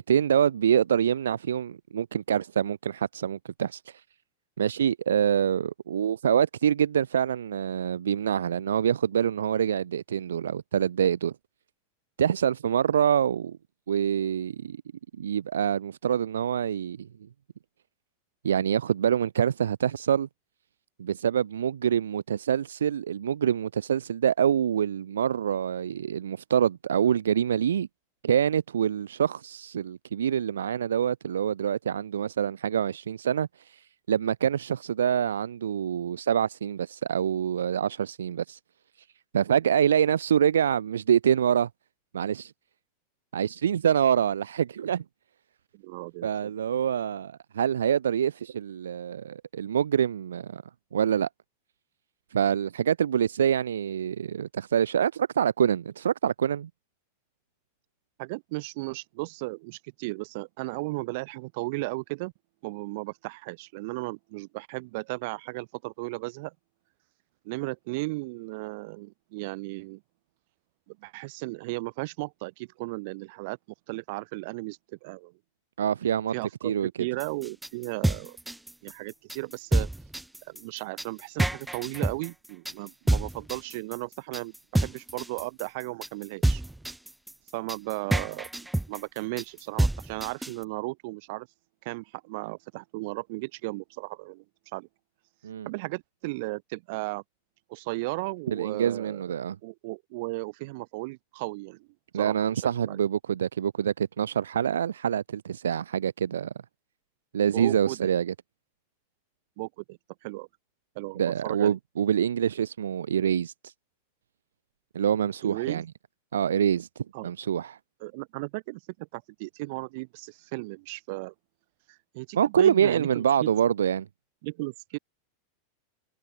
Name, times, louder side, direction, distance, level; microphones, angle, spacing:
voice 1, 0.0-4.0 4.6-11.3 12.2-13.6 13.9-14.8 15.2-17.1 18.4-20.3 21.0-27.9 28.2-33.8 34.1-38.6 39.3-41.7 42.1-42.5 43.3-45.0 46.2-50.6 50.9-51.3 52.3-56.7 75.8-76.3 76.6-76.9 95.4-95.7 98.5-99.6 102.1-106.5 107.3-108.3 111.2-113.7 114.9-115.8 116.3-117.8 122.3-124.1, right 9 dB, 75° right, 2.2 m, -25 dB
voice 2, 45.7-46.5 58.2-62.3 62.6-66.5 67.4-70.0 70.9-73.6 73.9-75.3 76.3-76.7 77.0-78.4 78.8-79.9 80.4-86.6 87.5-88.5 88.9-91.5 91.8-94.4 94.7-94.9 95.7-97.2 97.7-99.4 99.6-101.9 102.1-102.3 102.6-103.0 107.5-108.1 109.6-110.5 111.0-111.8 115.4-115.8 117.1-117.3 118.0-121.3 121.9-123.5 124.4-125.0, right 25 dB, 55° right, 3.9 m, -35 dB
Laba Daba Dub (Drums), 77.2-90.6, right 1 dB, 5° right, 1.1 m, -28 dB
hypercardioid pair, 95°, 0 cm